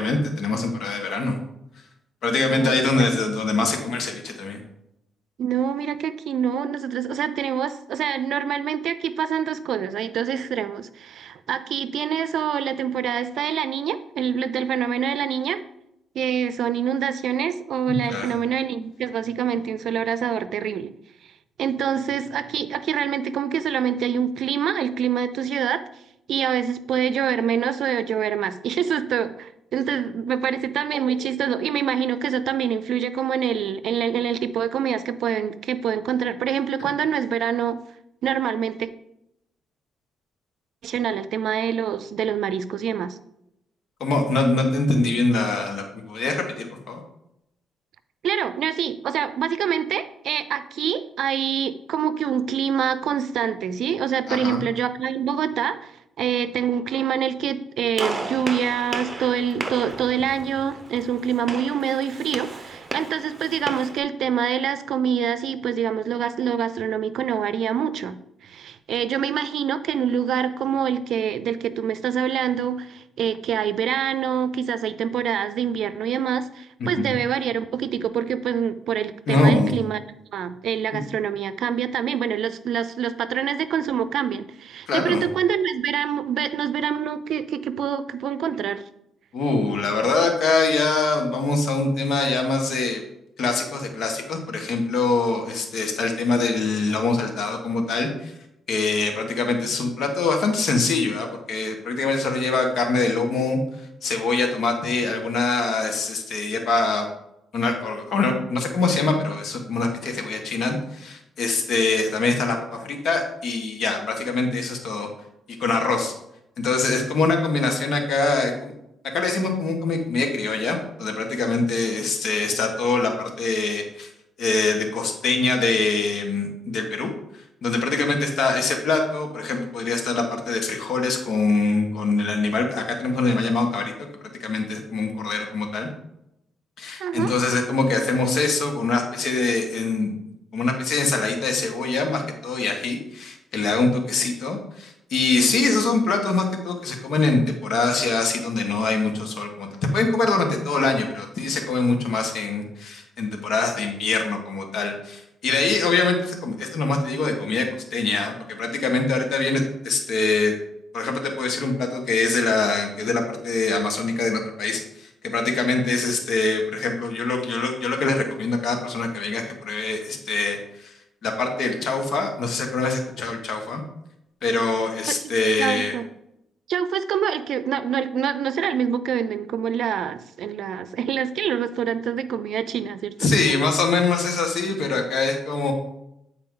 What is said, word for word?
Tenemos temporada de verano. Prácticamente ahí es donde, donde más se come el ceviche también. No, mira que aquí no, nosotros, o sea, tenemos, o sea, normalmente aquí pasan dos cosas, hay dos extremos. Aquí tienes o la temporada esta de la niña, el del fenómeno de la niña, que son inundaciones, o la del Claro. fenómeno del niño, que es básicamente un solo abrasador terrible. Entonces, aquí, aquí realmente como que solamente hay un clima, el clima de tu ciudad, y a veces puede llover menos o llover más, y eso es todo. Entonces, me parece también muy chistoso, y me imagino que eso también influye como en el, en el, en el tipo de comidas que pueden, que puedo encontrar. Por ejemplo, cuando no es verano, normalmente adicional al tema de los, de los mariscos y demás. ¿Cómo? No, no te entendí bien la, la... ¿Me podrías repetir, por favor? Claro, no, sí, o sea, básicamente eh, aquí hay como que un clima constante, ¿sí? O sea, por ejemplo, Ajá. yo acá en Bogotá eh, tengo un clima en el que eh, lluvias todo el, todo, todo el año, es un clima muy húmedo y frío. Entonces, pues digamos que el tema de las comidas y pues digamos lo, gas- lo gastronómico no varía mucho. Eh, yo me imagino que en un lugar como el que, del que tú me estás hablando, eh, que hay verano, quizás hay temporadas de invierno y demás, pues debe Ujú. variar un poquitico porque pues por el tema del No, clima, ah, eh, la gastronomía cambia también. Bueno, los, los, los patrones de consumo cambian. De claro. pronto cuando no es verano, ve- no es verano, ¿qué, qué, qué puedo, qué puedo encontrar? Uh, la verdad acá ya vamos a un tema ya más de clásicos de clásicos. Por ejemplo, este, está el tema del lomo saltado como tal, que prácticamente es un plato bastante sencillo, ¿ah? Porque prácticamente solo lleva carne de lomo, cebolla, tomate, alguna este, hierba, una- o- o no, no sé cómo se llama, pero es como una especie de cebolla china. Este, también está la papa frita y ya, prácticamente eso es todo. Y con arroz. Entonces es como una combinación acá. Acá le decimos como un comi- comida criolla, donde prácticamente este, está toda la parte eh, de costeña de, del Perú, donde prácticamente está ese plato. Por ejemplo, podría estar la parte de frijoles con, con el animal. Acá tenemos un animal llamado cabrito, que prácticamente es como un cordero como tal. Ujú. Entonces es como que hacemos eso con una especie de, en- como una especie de ensaladita de cebolla, más que todo, y ají, que le da un toquecito. Y sí, esos son platos más que todo que se comen en temporadas ya así donde no hay mucho sol. Como te pueden comer durante todo el año, pero sí se come mucho más en, en temporadas de invierno como tal. Y de ahí, obviamente, se come- esto nomás te digo de comida costeña, porque prácticamente ahorita viene, este, por ejemplo, te puedo decir un plato que es de la, que es de la parte amazónica de nuestro país, que prácticamente es, este, por ejemplo, yo lo, yo lo, yo lo que les recomiendo a cada persona que venga es que pruebe este, la parte del chaufa. No sé si alguna vez has escuchado el chaufa, pero Chaufa. este, Chaufa es como el que, no, no, no, no será el mismo que venden como en las, en las, en las que en los restaurantes de comida china, ¿cierto? sí, más o menos es así, pero acá es como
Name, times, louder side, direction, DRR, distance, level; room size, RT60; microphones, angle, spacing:
voice 1, 0.0-1.4 2.2-4.6 17.9-18.3 44.0-47.0 54.3-54.6 76.8-77.1 79.3-79.7 80.9-81.0 84.9-85.3 89.3-93.0 93.4-98.3 98.7-103.6 104.0-107.1 107.5-115.1 115.6-116.1 116.6-118.7 119.1-124.1 124.4-133.9 134.4-135.9 136.8-140.1 140.5-160.5 160.9-170.9 171.2-173.8 174.4-175.9 183.2-185.7, left 3 dB, 65° left, 4 dB, 1.5 m, -24 dB
voice 2, 5.4-15.6 16.2-20.9 21.6-25.9 26.3-37.8 38.2-38.9 40.8-43.2 48.2-55.9 56.2-80.0 80.3-88.8 137.0-137.3 175.1-175.2 175.6-176.1 176.7-183.1, right 8 dB, 70° right, 14 dB, 0.4 m, -25 dB
Gunshot gunfire, 58.0-64.0, right 2 dB, 25° right, 0.9 m, -34 dB
8.7 x 4.4 x 3.9 m, 0.82 s
cardioid pair, 90°, 0 cm